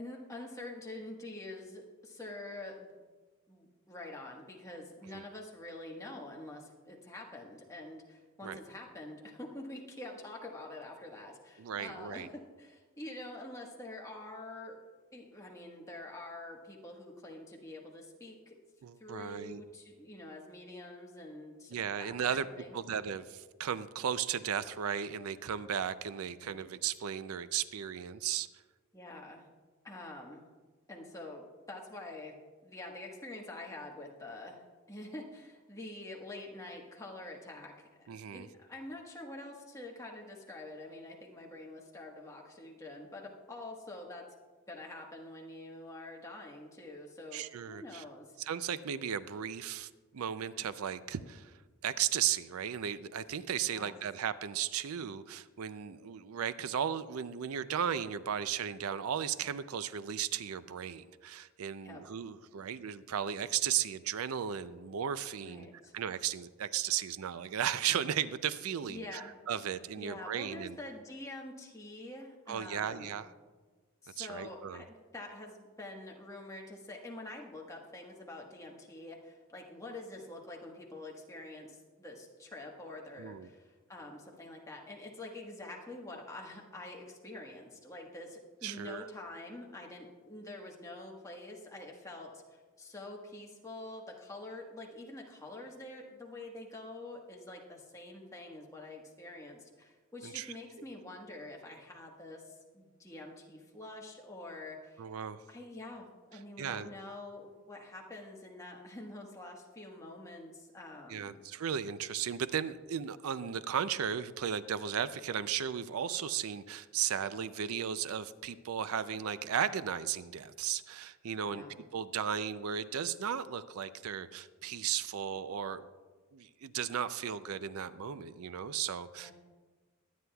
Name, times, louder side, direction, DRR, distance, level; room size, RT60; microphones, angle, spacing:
voice 1, 0.0-3.0 3.5-14.8 15.1-18.5 19.0-22.8 26.4-26.6 28.9-29.5 29.8-30.5 30.9-34.6 34.9-44.2 44.7-48.3 53.5-53.9 61.8-62.0 65.4-65.9 68.8-69.3 70.0-73.2 74.0-105.1 105.5-111.4 121.4-121.8 129.2-129.3, left 2 dB, 15° left, -1 dB, 1.3 m, -46 dB
voice 2, 11.6-12.3 18.8-19.6 21.7-22.5 22.7-28.5 38.1-38.5 47.3-48.0 48.4-51.6 51.8-65.7 65.9-70.8 72.5-73.3 74.2-74.8 83.2-83.5 88.6-89.1 100.2-100.5 105.0-105.4 106.6-106.9 111.1-121.6 121.9-125.8 126.3-129.3, right 8 dB, 85° right, 14 dB, 0.4 m, -35 dB
22.5 x 9.3 x 2.3 m, 1.4 s
head